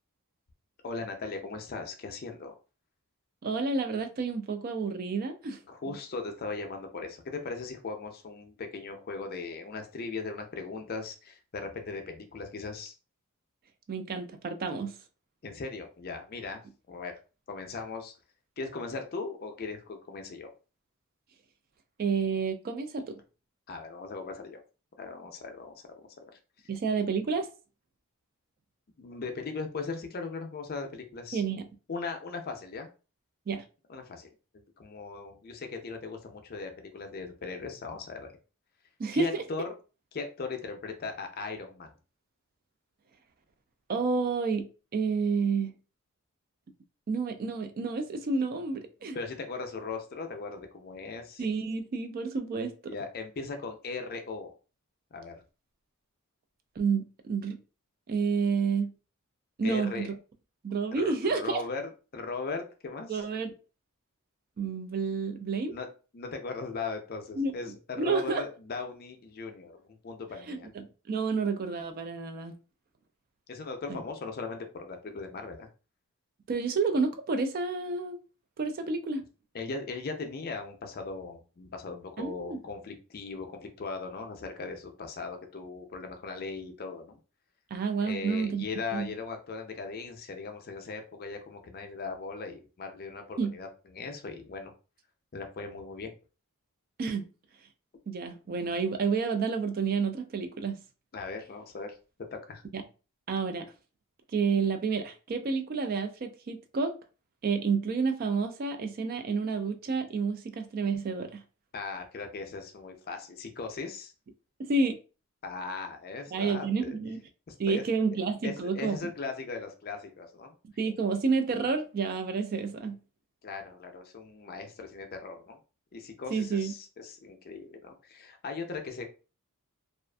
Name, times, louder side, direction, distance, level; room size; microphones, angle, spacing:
voice 1, 0.8-2.5 5.7-12.9 15.4-16.6 16.9-17.1 17.5-18.1 18.6-20.5 23.7-24.6 25.0-26.1 29.0-31.4 31.9-32.9 33.9-38.3 39.1-39.7 40.1-41.9 49.1-51.4 52.9-54.5 55.1-55.4 59.6-60.1 60.9-63.2 65.7-65.9 66.1-70.7 73.5-75.7 79.5-87.2 88.0-94.7 95.3-96.1 101.1-102.0 102.3-102.6 111.7-114.1 115.4-116.9 117.5-117.8 118.4-120.5 123.4-125.6 125.9-129.0, left 4 dB, 45° left, 0.4 m, -38 dB
voice 2, 3.4-5.6 5.9-6.0 13.9-14.9 22.0-23.2 26.7-27.5 31.3-31.7 33.5-33.6 39.0-39.4 43.9-44.7 44.9-45.7 47.1-49.2 51.4-52.9 56.8-57.6 58.1-58.9 59.6-60.1 60.6-61.6 63.1-63.5 64.6-65.7 67.4-67.5 68.0-68.4 70.5-72.5 73.9-74.0 76.5-78.2 78.6-79.2 82.2-82.6 87.7-88.6 88.9-89.1 93.4-93.5 97.0-97.2 98.1-100.8 102.7-102.8 103.3-103.7 104.3-106.9 107.4-111.4 114.6-115.0 116.3-117.2 117.6-119.0 120.8-123.0 126.3-126.7, right 4 dB, 40° right, 0.3 m, -30 dB
2.4 x 2.4 x 2.2 m
head